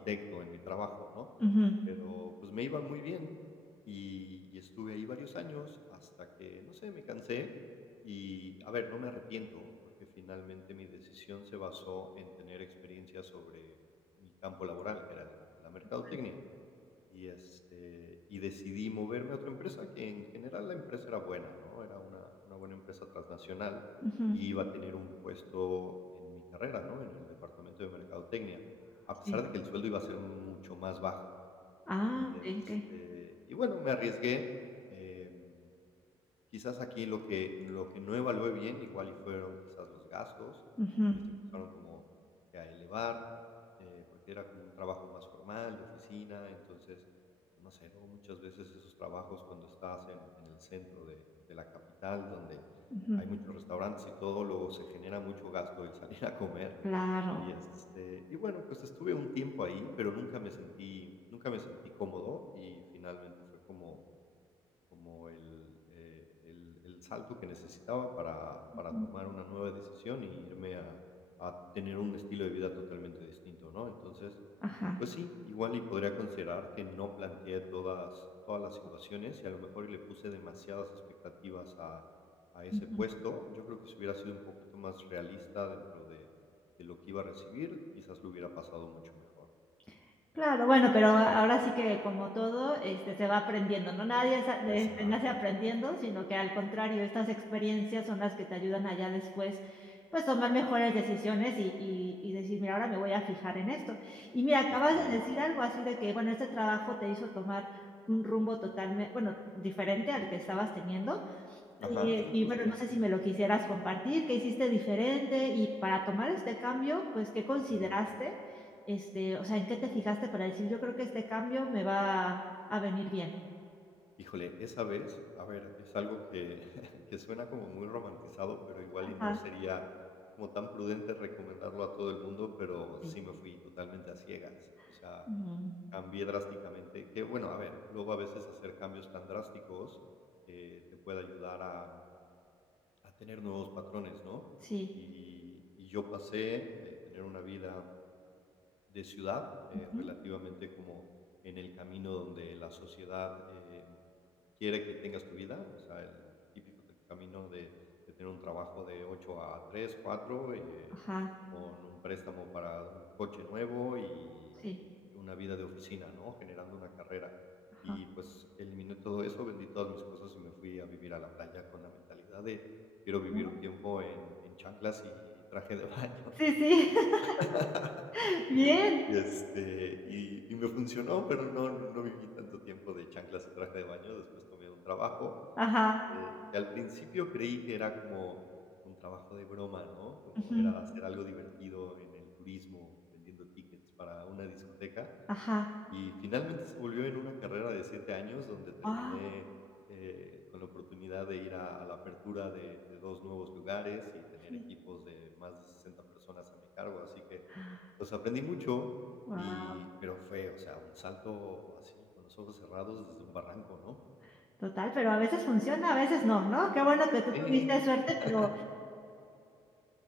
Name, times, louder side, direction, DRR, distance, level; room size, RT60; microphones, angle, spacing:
voice 1, 0.1-1.3 1.9-3.3 3.9-6.0 6.4-7.5 8.0-9.7 10.2-13.8 14.2-16.4 17.1-23.8 24.3-28.6 29.1-31.2 32.2-34.4 34.9-35.7 36.5-40.6 41.5-42.0 42.5-43.2 43.8-47.0 47.6-51.2 51.5-51.6 52.0-52.6 53.2-56.7 57.4-57.6 57.9-63.3 63.7-64.0 64.9-71.0 71.4-74.3 75.0-82.0 82.5-84.4 84.7-86.3 86.8-89.5 94.7-95.2 104.9-105.2 111.8-112.8 117.8-117.9 124.2-129.8 130.4-134.5 135.0-135.2 135.9-140.0 140.5-142.0 143.2-144.4 144.9-147.9 148.9-151.0 151.4-154.0 154.6-156.3 157.1-157.7 158.2-161.0 161.5-164.8 165.1-167.3 167.8-172.6 173.1-176.3 177.2-177.9 178.6-178.7 179.1-184.3 184.5-185.3 186.1-188.4 188.8-193.4 194.0-195.1 195.9-199.4 199.9-205.9 206.3-207.4 208.0-208.9 209.4-214.0 217.3-217.7 218.2-218.5, left 6 dB, 65° left, 8 dB, 0.7 m, -42 dB
voice 2, 1.4-1.8 24.0-24.4 29.3-29.4 31.9-32.8 40.8-41.2 52.9-53.2 56.8-57.4 68.9-69.1 74.6-75.0 82.7-83.0 89.9-90.0 90.3-107.8 108.1-111.6 111.8-122.4 122.7-123.3 129.2-129.4 133.0-133.1 135.3-135.7 144.6-144.9 149.9-150.1 160.9-161.3 164.6-164.8 167.9-168.0 173.3-173.4 176.4-177.4 178.1-179.0 185.6-186.0 190.4-190.7 195.3-195.7 198.8-199.2 204.5-204.6 207.5-207.8 209.3-209.8 214.6-218.6, left 1 dB, 10° left, 2 dB, 0.7 m, -32 dB
12.5 x 8.6 x 2.9 m, 2.7 s
supercardioid pair, 60°, 11 cm